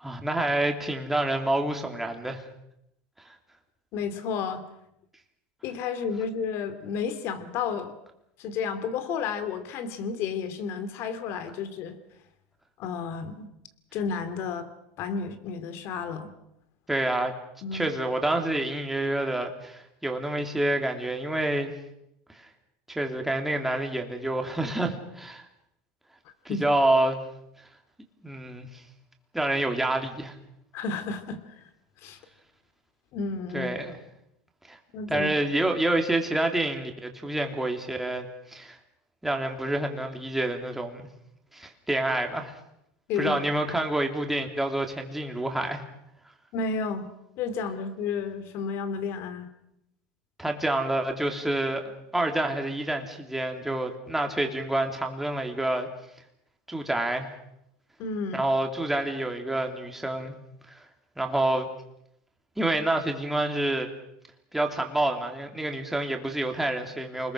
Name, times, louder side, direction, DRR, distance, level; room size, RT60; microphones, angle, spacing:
voice 1, 0.0-2.4 16.9-17.3 17.7-21.7 22.3-22.4 22.9-25.4 26.4-27.2 28.2-28.8 29.3-30.3 33.5-34.0 34.7-34.8 35.1-38.8 39.2-41.0 41.5-42.6 43.2-45.8 50.4-55.9 56.7-57.3 58.3-60.3 60.7-60.8 61.2-61.7 62.6-63.9 64.5-67.3, right 1 dB, 5° right, 3 dB, 3.0 m, -28 dB
voice 2, 3.9-4.6 5.6-8.0 8.4-12.0 12.8-13.5 13.9-14.7 15.0-16.3 17.6-17.9 26.5-26.7 30.7-31.5 32.0-32.2 33.1-33.7 34.9-35.3 43.1-43.4 46.5-47.1 47.4-49.5 58.0-58.4, left 5 dB, 55° left, 11 dB, 2.8 m, -31 dB
28.5 x 21.0 x 6.3 m, 0.80 s
supercardioid pair, 135°, 5 cm